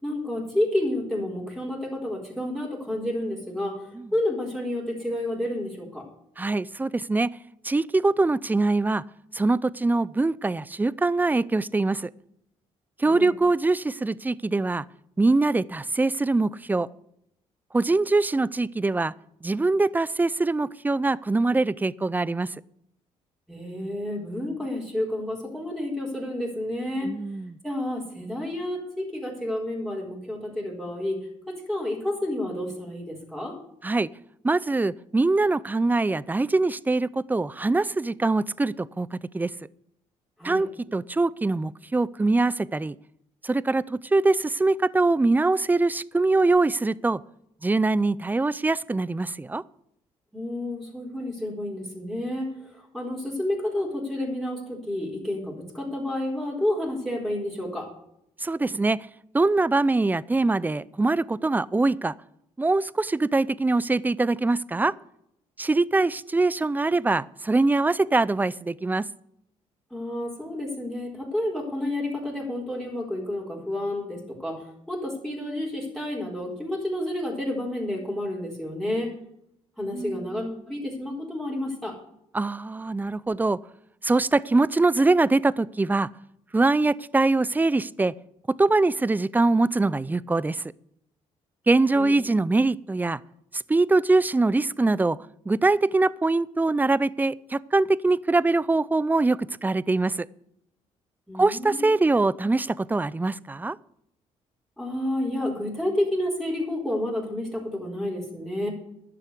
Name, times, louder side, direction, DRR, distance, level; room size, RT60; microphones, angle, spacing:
voice 1, 0.0-3.8 4.1-6.1 13.1-13.3 23.5-27.1 27.6-31.2 31.5-33.6 40.4-40.7 50.3-57.9 69.9-79.1 79.8-82.0 91.9-92.1 101.3-101.9 104.8-108.7, left 1 dB, ahead, -3 dB, 4.3 m, -30 dB
voice 2, 6.4-7.3 7.6-9.0 9.3-12.1 13.0-14.8 15.2-16.9 17.7-19.1 19.4-22.5 27.0-27.6 33.8-34.1 34.4-39.1 39.3-39.5 40.4-42.9 43.4-47.2 47.6-49.6 58.4-59.0 59.3-62.1 62.6-64.9 65.6-69.1 79.9-80.5 82.3-83.6 84.0-86.1 86.5-88.1 88.6-90.6 91.7-93.2 93.5-95.2 95.5-100.3 101.3-103.8, right 3 dB, 15° right, 21 dB, 0.5 m, -23 dB
11.5 x 7.1 x 8.3 m, 0.76 s
cardioid pair, 80°, 13 cm